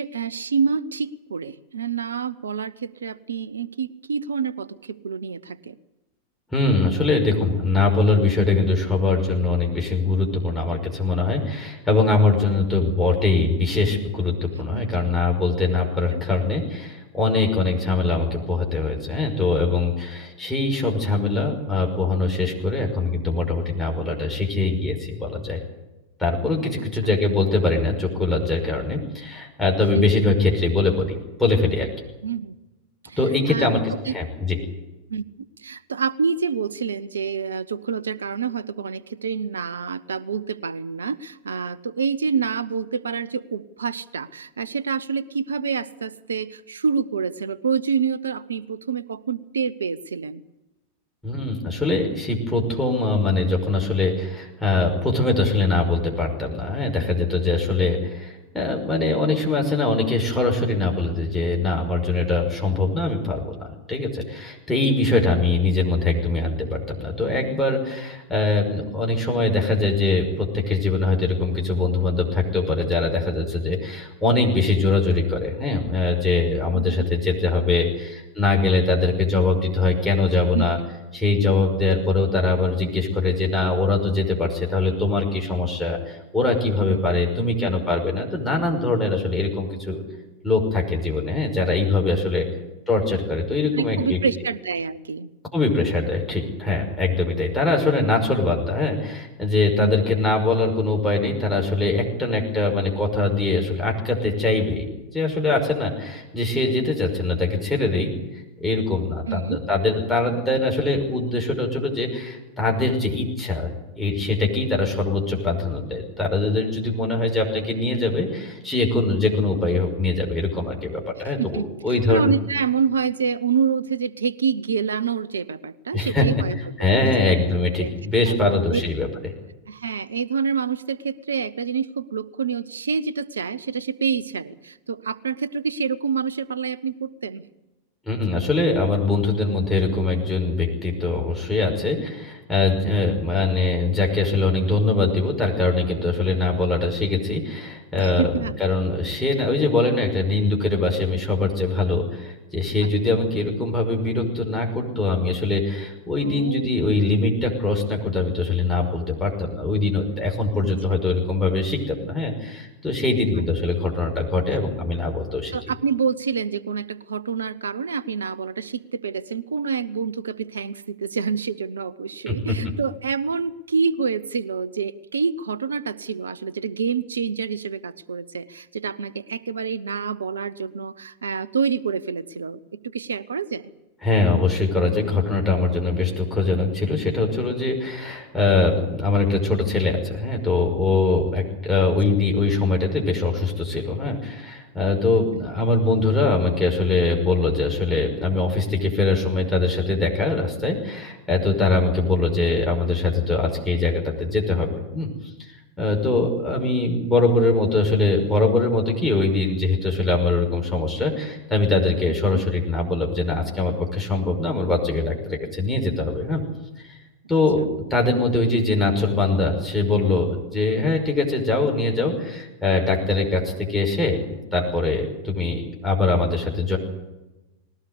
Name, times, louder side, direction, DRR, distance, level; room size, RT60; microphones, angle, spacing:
voice 1, 0.0-5.8 14.7-14.9 16.1-16.2 27.0-27.1 29.9-30.1 32.2-32.6 33.0-33.2 33.5-33.7 34.0-34.1 35.1-35.2 35.6-50.4 65.1-65.2 76.7-77.1 80.5-80.6 81.4-81.5 86.8-87.2 93.7-95.3 97.2-97.4 99.8-99.9 109.3-109.6 119.3-119.4 121.4-121.7 122.1-126.6 126.9-127.0 127.8-127.9 128.3-128.8 129.7-137.5 142.8-143.0 148.0-148.5 152.8-153.1 156.2-156.7 160.6-160.7 163.2-163.3 165.5-183.7 195.1-195.2 212.3-212.4 217.6-217.7, right 6 dB, 70° right, 20 dB, 0.7 m, -27 dB
voice 2, 6.5-25.6 26.2-31.9 33.2-34.6 51.2-63.6 63.9-80.8 81.1-90.0 90.4-92.5 92.9-94.2 95.5-108.1 108.6-113.7 114.0-122.3 125.9-126.3 126.8-129.1 138.1-165.6 172.3-172.5 184.0-205.1 205.8-216.4 216.9-217.0 217.3-226.8, left 3 dB, 10° left, 0 dB, 5.7 m, -22 dB
20.0 x 18.0 x 8.1 m, 1.0 s
figure-of-eight pair, 90°, 0 cm